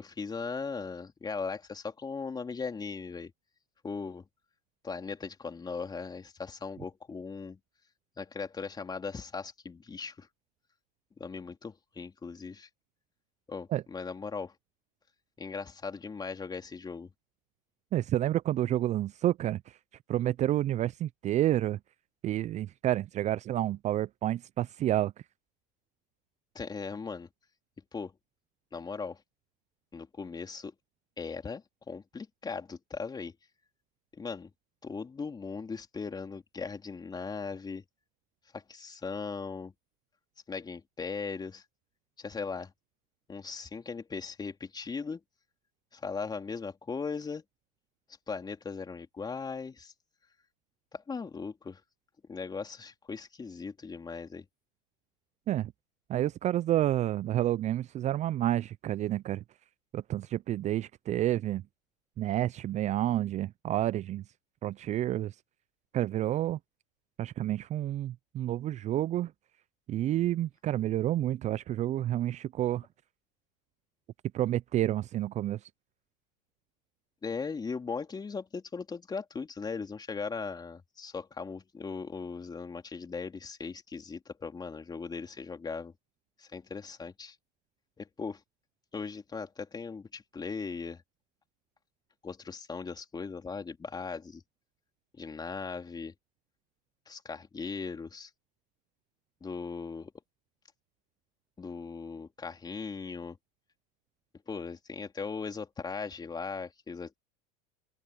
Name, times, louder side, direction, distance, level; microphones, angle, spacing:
voice 1, 0.0-3.3 3.8-4.3 4.8-7.6 8.2-10.3 11.2-12.7 13.5-14.5 15.4-17.1 26.5-27.3 27.9-28.1 28.7-29.2 29.9-30.7 31.2-33.3 34.1-34.5 34.8-37.8 38.5-39.7 40.5-41.6 42.2-42.7 43.3-45.2 45.9-47.4 48.3-49.9 50.9-51.8 52.3-54.4 77.2-85.9 86.4-87.4 88.0-88.4 88.9-91.0 92.2-94.4 95.2-96.1 97.1-98.3 99.4-100.1 101.6-103.4 104.5-107.2, left 5 dB, 20° left, 3.7 m, -38 dB
voice 2, 17.9-19.8 20.1-21.8 22.2-25.1 55.5-55.7 56.1-59.4 59.9-61.6 62.2-64.2 64.6-65.3 65.9-66.6 67.2-69.3 69.9-72.9 74.3-75.6, right 13 dB, 35° right, 0.6 m, -29 dB
hypercardioid pair, 95°, 20 cm